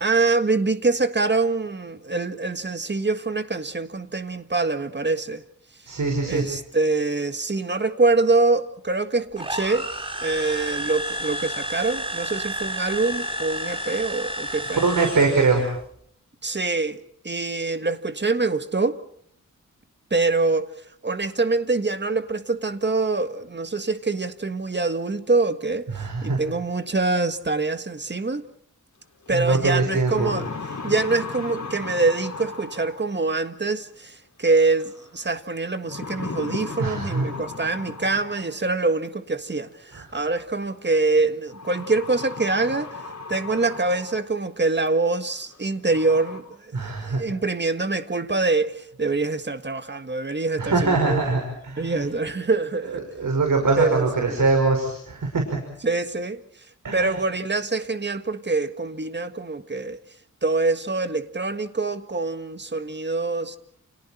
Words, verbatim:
Ah, vi, vi que sacaron el, el sencillo fue una canción con Tame Impala, me parece. Sí, sí, sí, sí. Este, sí, no recuerdo, creo que escuché eh, lo, lo que sacaron. No sé si fue un álbum o un E P o, o qué fue. Fue un E P, creo. Sí, y lo escuché, me gustó, pero honestamente ya no le presto tanto, no sé si es que ya estoy muy adulto o qué, y tengo muchas tareas encima. Pero No ya tienes no es tiempo. como, ya no es como que me dedico a escuchar como antes, que, sabes, ponía la música en mis audífonos y me acostaba en mi cama y eso era lo único que hacía. Ahora es como que cualquier cosa que haga, tengo en la cabeza como que la voz interior eh, imprimiéndome culpa de deberías estar trabajando, deberías estar haciendo música, deberías estar... Es lo que pasa Pero cuando sí. crecemos. Sí, sí. Pero Gorillaz es genial porque combina como que todo eso electrónico con sonidos.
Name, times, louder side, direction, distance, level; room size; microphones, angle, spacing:
voice 1, 0.0-5.4 6.3-9.9 10.2-14.8 16.4-19.0 20.1-20.7 21.0-25.9 26.2-28.4 29.3-30.5 30.8-42.9 43.3-51.2 51.8-53.0 53.8-54.4 55.8-56.4 56.9-60.0 60.4-63.6, right 3 dB, 35° right, 1.7 m, -24 dB
voice 2, 5.9-6.4 14.8-15.6 25.9-26.4 29.3-30.3 36.8-37.3 46.7-47.2 50.6-51.9 53.2-55.4 56.8-57.1, right 3 dB, 85° right, 5.2 m, -22 dB
sound 1, 9.4-15.7, equal, 15° right, 2.7 m, -31 dB
sound 2, 29.3-29.4 29.8-33.2 34.6-35.0 35.8-38.6 39.9-40.0 41.5-44.4 44.9-45.0 45.5-45.6 45.9-46.4, left 4 dB, 60° left, 5.3 m, -36 dB
29.5 x 29.5 x 4.4 m
wide cardioid pair, 105°, 32 cm